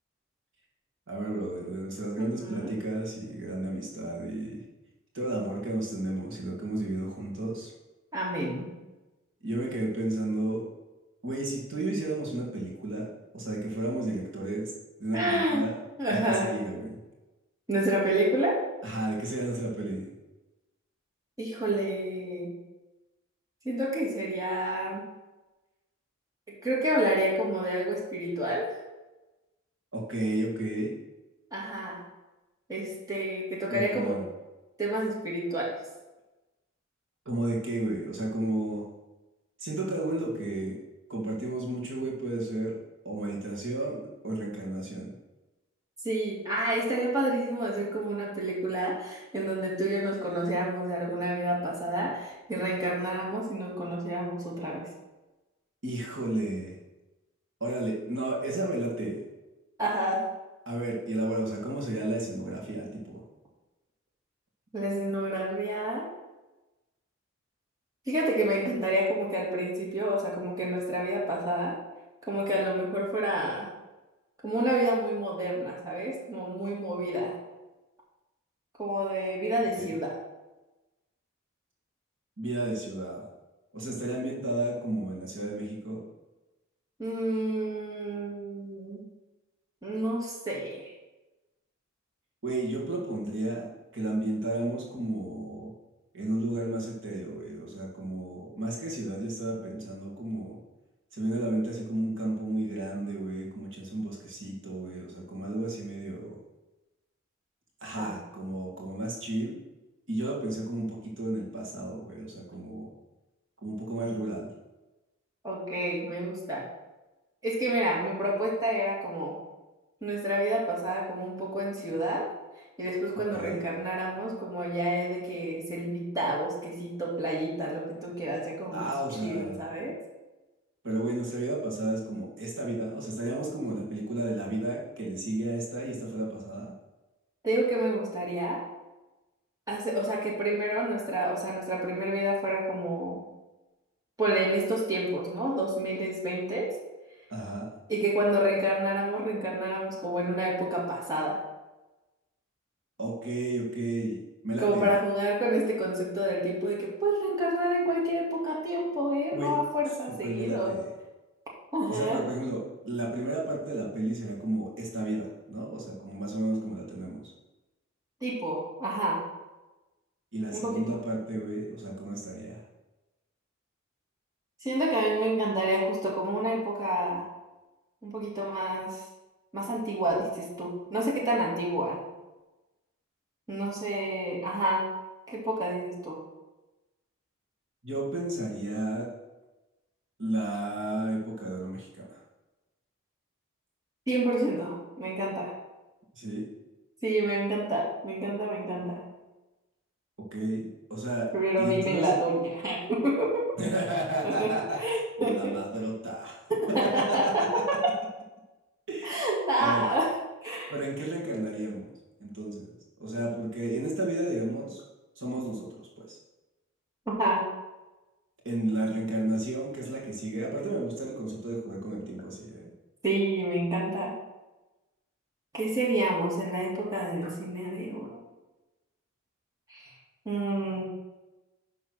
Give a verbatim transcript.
A ver, brother, de nuestras grandes Ujú. pláticas y grande amistad y todo el amor que nos tenemos y lo que hemos vivido juntos, yo me quedé pensando, güey, si tú y yo hiciéramos una película, o sea, de que fuéramos directores de una película, ¿de qué Ajá. sería, güey? Ajá, ¿de qué sería nuestra peli? Siento que sería, creo que hablaría como de algo espiritual. Ok, ok, Ajá. Este, que ¿cómo tocaría como cuál? temas espirituales. ¿Cómo de qué, güey? O sea, como, siento que algo en lo que compartimos mucho, güey, puede ser o meditación o reencarnación. Sí, ah, estaría padrísimo hacer como una película en donde tú y yo nos conociéramos de alguna vida pasada y reencarnáramos y nos conociéramos otra vez. Híjole, órale, no, esa me late. Ajá. A ver, y elabora, o sea, ¿cómo sería la escenografía, tipo? La escenografía. Fíjate que me encantaría como que al principio, o sea, como que en nuestra vida pasada, como que a lo mejor fuera como una vida muy moderna, ¿sabes? Como muy movida, como de vida de Ok, ciudad. vida de ciudad. O sea, estaría ambientada como en la Ciudad de México. Mm, no sé. Güey, yo propondría que la ambientáramos como en un lugar más etéreo, güey. O sea, como, más que ciudad, yo estaba pensando como, se me viene a la mente así como un campo muy grande, güey, como echarse un bosquecito, güey. O sea, como algo así medio, ajá, como, como más chill. Y yo lo pensé como un poquito en el pasado, güey. O sea, como, como un poco más rural. Ok, me gusta. Es que mira, mi propuesta era como nuestra vida pasada como un poco en ciudad y después Ok. cuando reencarnáramos como ya de que selvita, bosquecito, playita, lo que tú quieras, ya como Ah, más o chill, sea, ¿sabes? pero güey, nuestra vida pasada es como esta vida. O sea, estaríamos como en la película de la vida que le sigue a esta y esta fue la pasada. Te digo que me gustaría hacer, o sea, que primero nuestra, o sea, nuestra primera vida fuera como por en estos tiempos, ¿no? dos mil veinte Ajá. y que cuando reencarnáramos, reencarnáramos como en una época pasada. Ok, ok. Me Como late. para jugar con este concepto del tiempo de que puedes reencarnar en cualquier época tiempo, ¿eh? No Güey, a fuerza súper me seguido. late. O sea, pero Ajá. por ejemplo, la primera parte de la peli sería como esta vida, ¿no? O sea, como más o menos como la tenemos. Tipo, ajá, Y la un segunda poquito. parte, güey, o sea, ¿cómo estaría? Siento que a mí me encantaría justo como una época un poquito más, más antigua, dices tú. No sé qué tan antigua. No sé, ajá, ¿qué época dices tú? Yo pensaría la época de oro mexicana. Cien por ciento me encanta. ¿Sí? Sí, me encanta, me encanta, me encanta. Ok. O sea, Pero y dime la entonces. doña. La madrota. A ver, Ah. ¿pero en qué reencarnaríamos entonces? O sea, porque en esta vida, digamos, somos nosotros, pues. Ajá. En la reencarnación, que es la que sigue, aparte me gusta el concepto de jugar con el tiempo así, ¿eh? Sí, me encanta. ¿Qué seríamos en la época del cine de oro? Mm,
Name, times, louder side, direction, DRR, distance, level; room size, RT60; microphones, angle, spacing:
voice 1, 1.1-4.6 5.1-7.7 9.4-10.7 11.2-13.1 13.3-14.7 15.0-15.8 16.1-17.0 18.8-20.1 29.9-30.9 33.7-34.2 37.3-38.8 39.6-40.8 41.1-42.8 43.0-45.1 55.8-56.8 57.6-59.2 60.7-63.2 79.8-79.9 82.4-83.2 83.7-86.0 92.4-95.7 96.1-100.6 101.1-106.4 107.8-109.6 110.1-112.9 113.6-114.5 123.3-123.6 128.7-129.7 130.8-136.7 147.3-147.7 153.0-154.9 159.3-159.6 160.2-160.8 161.9-167.2 170.3-172.6 187.8-189.1 190.2-192.2 196.1-196.5 200.3-201.3 201.6-202.1 203.6-204.8 205.2-206.4 206.7-207.6 208.9-209.3 209.6-209.9 210.7-211.9 212.2-212.7 213.0-214.8 215.2-216.2 218.4-222.7, right 1 dB, 65° right, -3 dB, 2.0 m, -32 dB
voice 2, 2.2-2.7 8.1-8.7 15.1-15.7 16.0-16.5 17.7-18.6 21.4-22.6 23.6-25.1 26.6-28.8 31.5-32.0 32.7-34.2 34.8-35.8 46.0-54.8 59.8-60.3 64.7-66.0 68.1-71.8 72.3-73.7 74.4-77.4 78.8-80.2 87.0-89.1 89.8-90.9 108.0-108.2 115.4-116.6 117.4-119.4 120.0-122.3 122.8-128.9 129.2-129.9 137.4-138.6 139.7-143.2 144.2-146.7 147.9-151.4 154.6-160.7 161.7-162.3 168.2-169.2 170.5-171.0 174.6-177.3 178.0-179.0 179.5-182.0 183.5-184.9 185.3-186.2 194.1-195.5 197.0-199.1 201.3-203.6 204.2-204.5 204.8-205.6 206.5-207.8 209.0-210.1 210.4-210.7 217.1-217.5 223.0-224.1 225.5-228.2 229.7-229.9 230.3-230.8, right 1 dB, 20° right, -5 dB, 2.1 m, -29 dB
11.0 x 3.7 x 6.3 m, 1.1 s
head